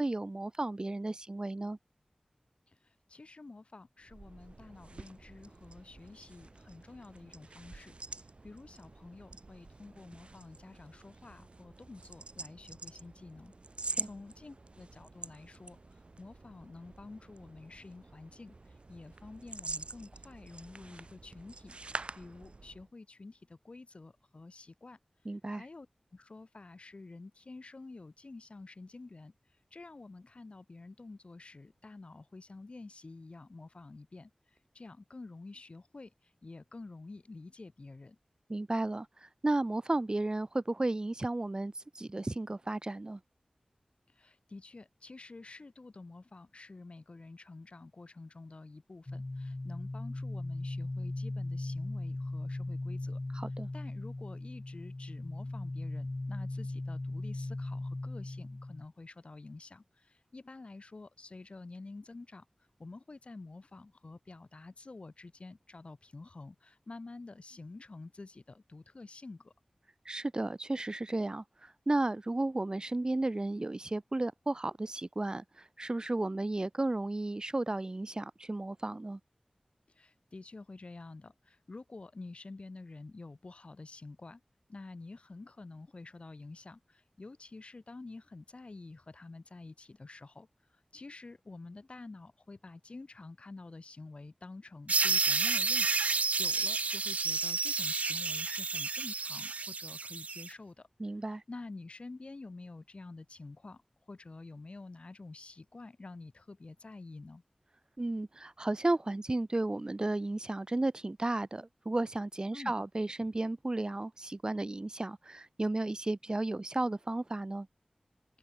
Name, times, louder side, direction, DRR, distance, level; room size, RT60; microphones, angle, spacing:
voice 1, 0.0-1.8 13.9-14.1 25.2-25.6 38.5-43.2 53.3-53.7 70.0-79.2 101.0-101.4 108.0-117.7, right 2 dB, 35° right, 1.6 m, -33 dB
voice 2, 2.7-7.9 8.4-13.5 14.0-15.8 16.2-18.6 18.9-21.8 22.2-25.0 25.5-25.9 26.1-29.3 29.7-34.3 34.7-38.2 44.2-53.2 53.7-62.5 62.8-69.5 80.0-84.4 84.7-90.5 90.9-100.9 101.3-103.8 104.1-107.4 112.5-112.8, left 3 dB, 55° left, 7.1 m, -49 dB
sound 1, 4.0-22.9, right 3 dB, 55° right, 6.9 m, -46 dB
sound 2, 49.1-58.9, left 2 dB, 35° left, 1.2 m, -38 dB
sound 3, 94.9-100.5, right 4 dB, 85° right, 1.0 m, -30 dB
open air
wide cardioid pair, 60°, 2 cm